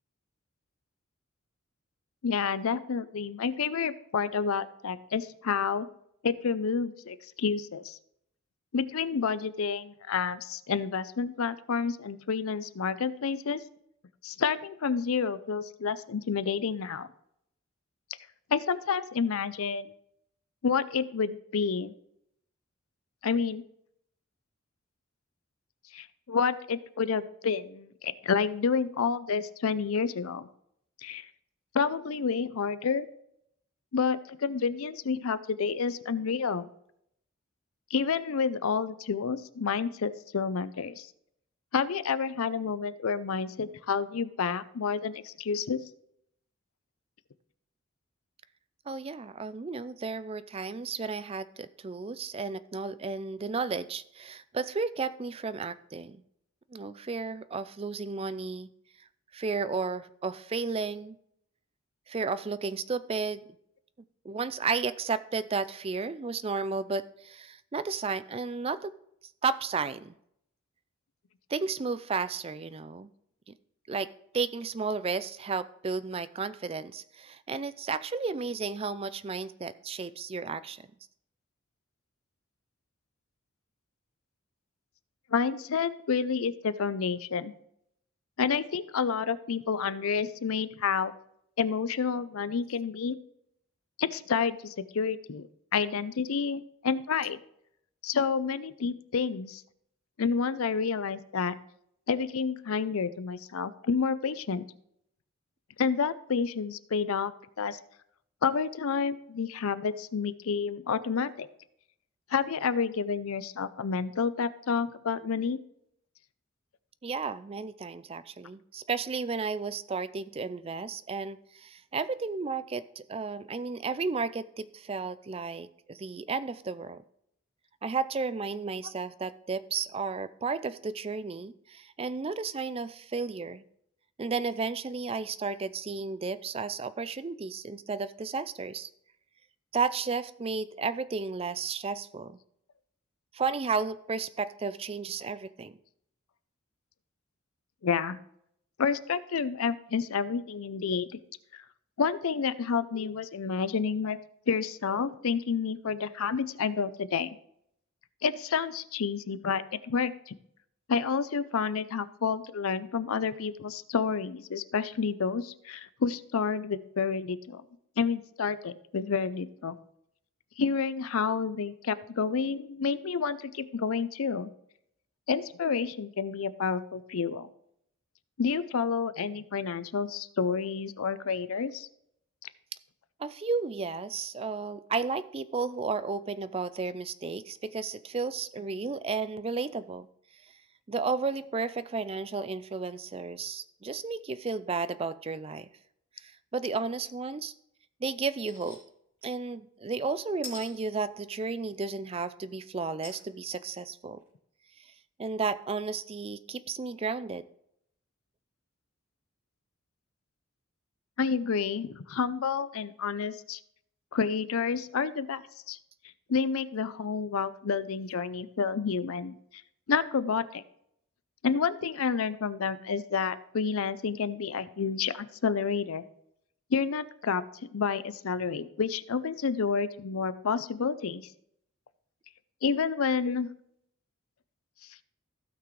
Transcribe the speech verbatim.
Yeah, definitely. My favorite part about tech is how it removes excuses. Between budgeting apps, investment platforms, and freelance marketplaces, starting from zero feels less intimidating now. I sometimes imagine what it would be. I mean, what it would have been eh, like doing all this twenty years ago. Probably way harder, but the convenience we have today is unreal. Even with all the tools, mindset still matters. Have you ever had a moment where mindset held you back more than excuses? Oh yeah, um, you know, there were times when I had the tools and acknowl- and the knowledge, but fear kept me from acting. You know, fear of losing money, fear or of failing, fear of looking stupid. Once I accepted that fear was normal, but not a sign and not a stop sign. Things move faster, you know. Y- Like taking small risks help build my confidence. And it's actually amazing how much mindset shapes your actions. Mindset really is the foundation. And I think a lot of people underestimate how emotional money can be. It's tied to security, identity, and pride. So many deep things. And once I realized that, I became kinder to myself and more patient. And that patience paid off because over time, the habits became automatic. Have you ever given yourself a mental pep talk about money? Yeah, many times actually, especially when I was starting to invest and everything market, um, I mean, every market dip felt like the end of the world. I had to remind myself that dips are part of the journey and not a sign of failure. And then eventually I started seeing dips as opportunities instead of disasters. That shift made everything less stressful. Funny how perspective changes everything. Yeah. Perspective ev- is everything indeed. One thing that helped me was imagining my future self thanking me for the habits I built today. It sounds cheesy, but it worked. I also found it helpful to learn from other people's stories, especially those who started with very little. I mean, started with very little. Hearing how they kept going made me want to keep going too. Inspiration can be a powerful fuel. Do you follow any financial stories or creators? A few, yes. Uh, I like people who are open about their mistakes because it feels real and relatable. The overly perfect financial influencers just make you feel bad about your life. But the honest ones, they give you hope. And they also remind you that the journey doesn't have to be flawless to be successful. And that honesty keeps me grounded. I agree. Humble and honest creators are the best. They make the whole wealth building journey feel human, not robotic. And one thing I learned from them is that freelancing can be a huge accelerator. You're not capped by a salary, which opens the door to more possibilities. Even when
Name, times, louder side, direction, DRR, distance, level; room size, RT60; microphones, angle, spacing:
voice 1, 2.2-5.9 6.2-8.0 8.7-13.6 14.2-17.1 18.5-19.9 20.6-21.9 23.2-23.6 25.9-30.5 31.0-31.3 31.7-33.1 33.9-36.7 37.9-41.1 41.7-45.8 85.3-87.5 88.4-91.1 91.6-93.2 94.0-97.4 98.0-99.6 100.2-101.6 102.1-104.6 105.8-107.3 107.6-107.8 108.4-111.5 112.3-115.6 147.8-148.2 148.8-151.1 151.5-151.6 152.0-154.2 154.5-157.4 158.2-160.3 160.9-167.6 168.0-169.8 170.6-174.5 175.3-177.5 178.4-181.9 211.2-213.6 214.1-215.8 216.3-219.3 219.9-220.6 221.4-226.0 226.7-227.4 227.7-231.3 232.6-233.5, left 6 dB, 90° left, 15 dB, 0.5 m, -29 dB
voice 2, 48.9-56.2 56.7-58.7 59.3-61.2 62.1-63.4 64.2-68.9 69.4-70.1 71.5-73.1 73.9-74.1 74.3-80.8 117.0-127.0 127.8-133.6 134.2-138.9 139.7-142.4 143.3-145.8 183.2-190.1 190.4-190.5 190.9-195.7 196.2-197.5 198.0-198.8 199.2-204.2 204.8-204.9 205.2-207.4, right 4 dB, 25° right, 15 dB, 0.4 m, -33 dB
sound 1, 198.4-198.8 199.2-199.3 200.4-200.7 203.0-203.3 203.8-203.9 204.2-204.3, left 2 dB, 10° right, 2.9 m, -43 dB
16.0 x 6.0 x 3.2 m, 0.73 s
head